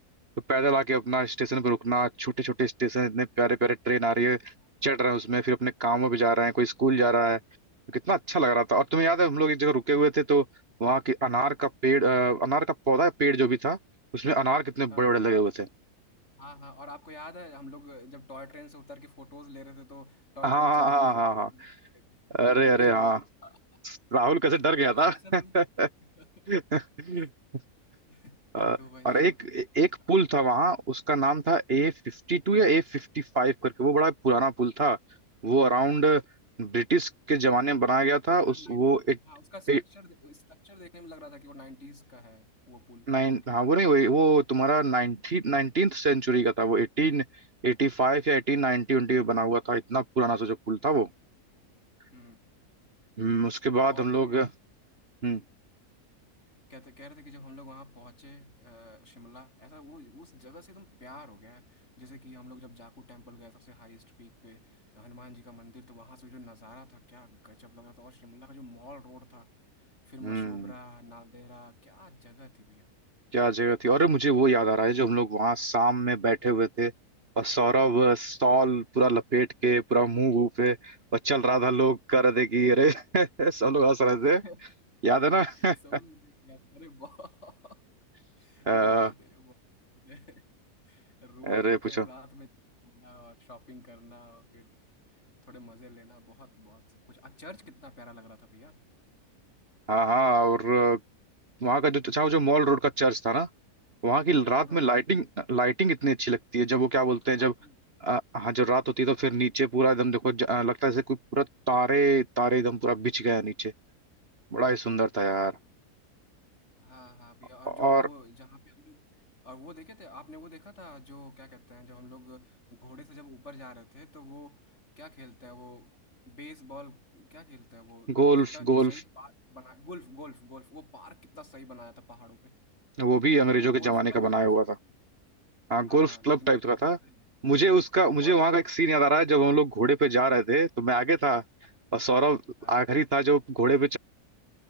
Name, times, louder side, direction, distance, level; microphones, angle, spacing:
voice 1, 0.5-4.4 4.8-7.4 8.1-10.5 10.8-13.8 14.1-15.7 20.4-21.7 22.3-23.2 23.8-25.9 26.5-27.3 28.5-28.8 29.0-35.0 35.4-36.2 36.6-39.2 39.7-39.8 43.1-47.2 47.6-51.1 53.2-54.5 55.2-55.4 70.2-70.7 73.3-76.9 77.4-84.4 85.0-85.8 88.7-89.1 91.5-92.1 99.9-101.0 101.6-103.5 104.0-107.5 108.0-113.7 114.5-115.5 117.8-118.1 128.1-128.9 133.0-134.7 135.7-137.0 137.4-141.4 141.9-142.4 142.7-144.0, right 3 dB, 40° right, 1.9 m, -24 dB
voice 2, 16.4-21.7 21.9-22.0 22.4-23.2 23.4-23.6 24.5-25.6 26.2-26.3 27.2-27.3 28.1-28.4 28.8-29.4 29.8-30.2 38.4-39.0 39.3-43.1 52.1-52.4 53.8-54.5 56.7-69.5 70.1-72.9 84.2-84.6 85.6-87.8 88.4-89.5 89.9-90.4 90.9-94.8 95.5-98.8 104.2-104.9 107.3-107.8 116.8-119.0 119.4-124.7 125.0-125.9 126.3-132.6 133.4-134.4 134.6-134.7 135.9-136.5 137.0-137.2 138.2-138.4 142.6-142.7, left 1 dB, 45° left, 7.5 m, -49 dB
omnidirectional pair, 1.6 m